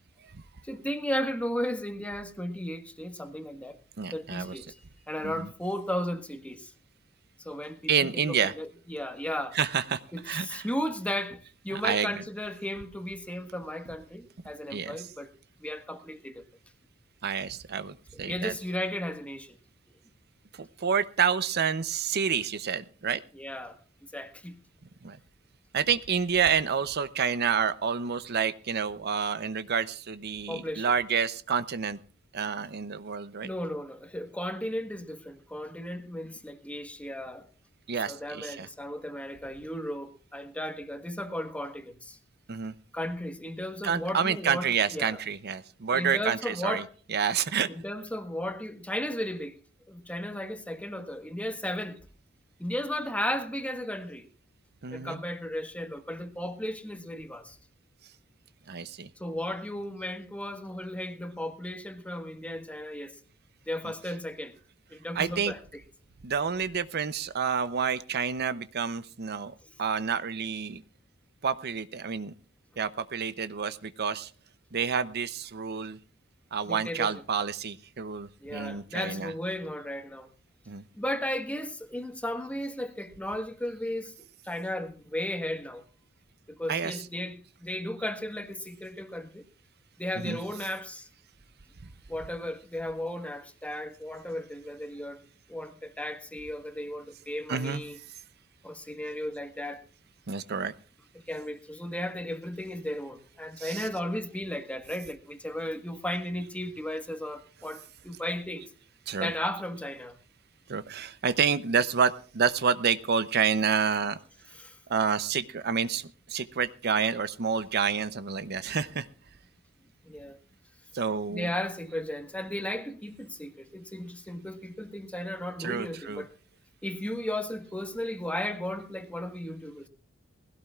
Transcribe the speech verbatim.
The thing you have to know is India has twenty-eight states, something like that, Yeah, thirty I was. states, and around Mhm. four thousand cities. So when people In think of India. India, yeah, yeah, it's huge that you I might agree. consider him to be same from my country as an employee, Yes, but we are completely different. I I would So we say are just that united as a nation. f- four thousand cities. You said right. Yeah, exactly. Right. I think India and also China are almost like you know uh, in regards to the Population. largest continent uh, in the world, right? No, no, no. Continent is different. Continent means like Asia, South Yes, America, Asia. South America, Europe, Antarctica. These are called continents. Mm-hmm. Countries. In terms of Count- I what you mean country. want, Yes, yeah. country. Yes, In border terms country. of Sorry. what, Yes. in terms of what you, China is very big. China is I guess second or third. India is seventh. India is not as big as a country when Mm-hmm. compared to Russia and all, but the population is very vast. I see. So what you meant was more like the population from India and China. Yes, they are first and second in I terms of think that things. the only difference uh, why China becomes you know, uh, not really populated, I mean, yeah, populated was because they have this rule, uh, one child Dictatorship. policy rule Yeah, in that's China. going on right now. Mhm. But I guess in some ways, like technological ways, China are way ahead now. I Because yes, guess. they they do consider like a secretive country. They have their own Mhm. apps, whatever they have own apps, tags, whatever it is, whether you want a taxi or whether you want to pay Mhm. money or scenarios like that. That's correct. It can be through. So they have that everything is their own. And China has always been like that, right? Like whichever you find any cheap devices or what you buy things True. that are from China. True. I think that's what that's what they call China. Uh, secret. I mean, s- secret giant or small giant, something like that. Yeah. They so are secret giants and they like to keep it secret. It's interesting because people think China are not doing true, anything. true. But if you yourself personally go, I had gone like one of the YouTubers.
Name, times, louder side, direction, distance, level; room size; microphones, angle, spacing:
voice 1, 0.6-3.8 4.1-4.8 5.1-6.7 7.4-9.6 10.1-15.3 15.6-16.4 18.1-19.5 23.3-23.8 24.1-24.5 30.5-30.9 33.4-37.4 38.1-42.2 42.9-45.2 45.9-46.9 47.7-49.6 49.9-52.0 52.6-54.3 54.9-57.6 59.2-63.2 63.7-64.5 64.9-65.8 69.7-69.8 76.6-77.2 78.4-80.3 80.9-84.1 84.4-85.8 86.5-89.4 90.0-91.1 92.1-95.2 95.5-98.0 98.6-99.8 101.3-108.7 109.2-110.2 114.5-114.8 120.1-120.4 121.3-126.3 126.8-129.9, left 1 dB, 5° left, 1.4 m, -35 dB
voice 2, 4.0-4.7 5.2-5.5 7.9-8.5 9.5-10.7 11.7-12.3 14.7-15.1 17.2-18.6 20.5-23.2 25.0-25.2 25.7-32.0 32.3-33.5 37.9-38.7 42.5-42.7 43.8-47.7 54.8-55.2 58.7-59.1 63.8-64.1 65.1-65.5 66.2-69.5 69.8-70.8 71.4-72.3 72.8-74.3 74.7-76.0 76.5-79.3 80.7-80.8 86.7-87.1 90.1-90.4 97.5-97.8 100.3-100.7 103.6-103.9 109.1-109.3 110.7-114.2 114.9-119.1 120.9-121.5 125.6-126.3, right 6 dB, 50° right, 0.7 m, -29 dB
20.5 x 16.5 x 2.4 m
head